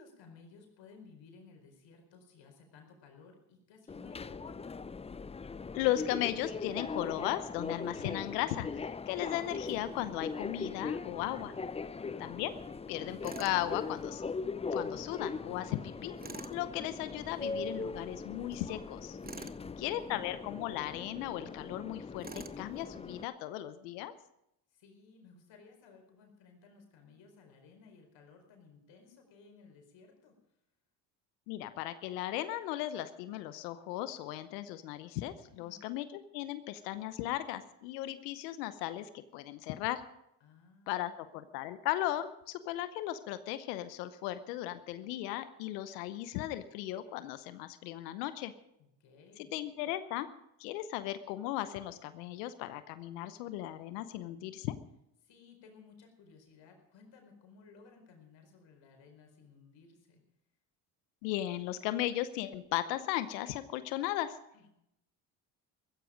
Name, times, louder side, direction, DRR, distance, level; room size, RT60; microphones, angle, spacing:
voice 1, 0.0-4.6 11.8-12.3 19.4-20.2 24.7-30.3 35.5-35.9 40.4-41.2 48.8-49.5 55.2-60.2 64.5-64.7, left 5 dB, 65° left, 3 dB, 4.8 m, -58 dB
Subway metro underground, 3.9-23.2, left 4 dB, 15° left, 0.5 m, -40 dB
voice 2, 5.7-11.5 12.2-12.5 12.9-14.4 14.7-16.2 16.5-19.2 19.8-24.1 31.5-40.0 40.9-48.5 49.4-50.3 50.6-54.8 61.2-64.4, left 14 dB, 90° left, 12 dB, 0.9 m, -36 dB
Tools, 13.2-13.6 16.2-16.6 19.2-19.6 22.2-22.6, right 4 dB, 20° right, 1.1 m, -45 dB
15.0 x 15.0 x 5.2 m, 0.80 s
supercardioid pair, 70°, 47 cm